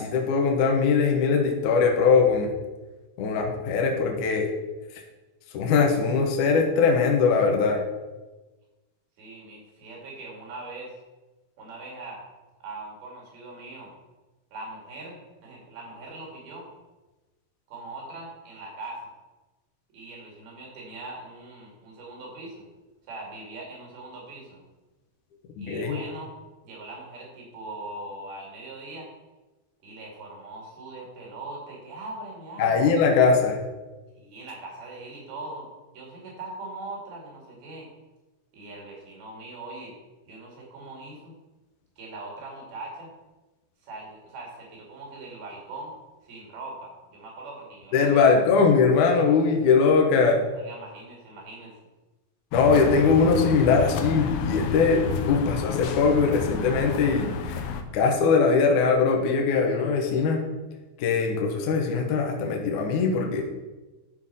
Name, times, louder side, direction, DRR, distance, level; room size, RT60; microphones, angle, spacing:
voice 1, 0.0-2.5 3.2-4.5 4.9-5.0 5.5-7.8 25.6-26.0 32.6-33.6 47.9-50.4 52.5-57.6 57.9-60.5 61.0-63.4, left 5 dB, 65° left, 1 dB, 2.2 m, -21 dB
voice 2, 9.2-10.9 11.6-12.2 12.6-13.9 14.5-16.7 17.7-19.1 19.9-22.7 23.1-24.6 25.6-26.3 26.6-29.1 29.8-33.0 34.2-35.7 35.9-37.9 38.5-39.9 40.3-41.3 42.0-43.1 43.8-45.9 46.2-48.3 50.6-51.7, right 2 dB, 85° right, -2 dB, 4.5 m, -41 dB
sound 1, 52.5-57.8, left 6 dB, 85° left, 2.6 m, -30 dB
12.0 x 4.5 x 5.5 m, 1.2 s
omnidirectional pair, 4.3 m